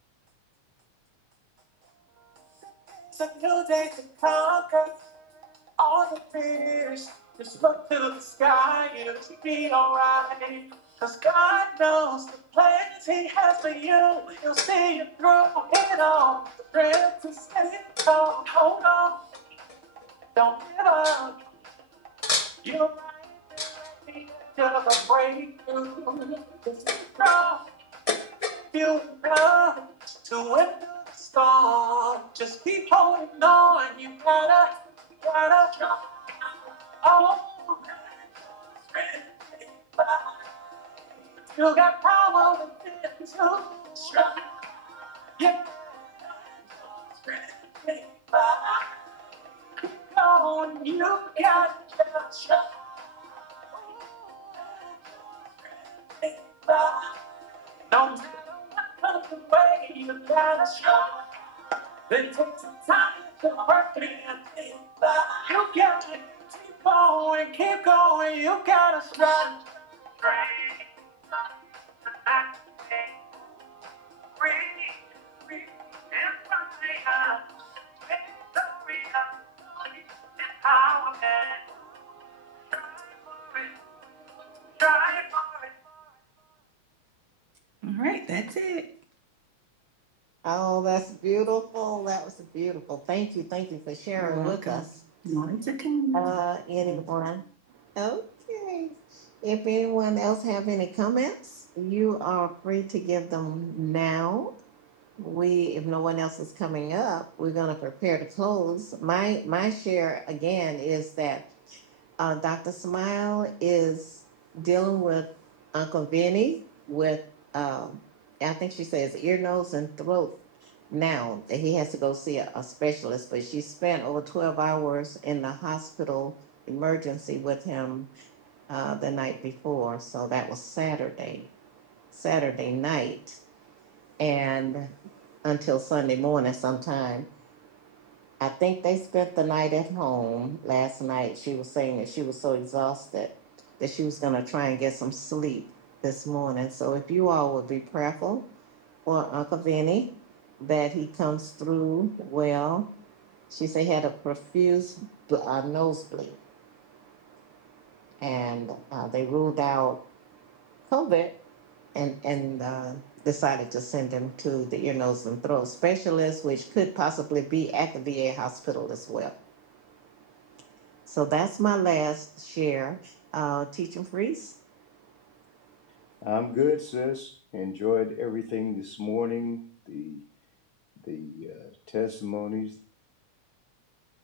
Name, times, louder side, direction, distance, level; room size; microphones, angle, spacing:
voice 1, 2.6-5.2 5.8-10.7 11.0-19.2 19.6-19.7 20.4-21.7 22.6-27.6 28.2-34.8 35.2-86.1 87.8-88.9 94.2-94.8 95.2-96.2, right 5 dB, 65° right, 1.3 m, -25 dB
sound 1, 13.5-13.9 14.5-14.7 15.7-15.9 16.1-16.2 16.9-17.3 18.0-18.4 19.3-19.4 19.7-20.1 20.4-20.5 21.0-21.2 22.2-22.8 23.6-23.9 24.9-25.2 25.9-26.3 26.9-27.7 28.1-28.6 29.3-29.6, left 3 dB, 55° left, 0.3 m, -30 dB
voice 2, 90.4-95.0 95.3-95.4 96.1-97.5 98.0-104.5 105.2-114.2 114.5-115.3 115.7-116.6 116.9-117.2 117.5-118.0 118.4-120.3 120.6-126.3 126.7-128.3 128.7-131.5 132.1-133.4 134.1-143.3 143.6-148.5 149.1-150.1 150.6-153.1 153.5-160.0 160.3-160.5 160.8-169.4 170.6-170.7 171.1-174.5, right 9 dB, 85° right, 1.2 m, -28 dB
voice 3, 176.2-179.6 179.9-180.2 181.1-182.9, left 7 dB, 80° left, 1.1 m, -29 dB
18.5 x 6.4 x 5.4 m
omnidirectional pair, 3.5 m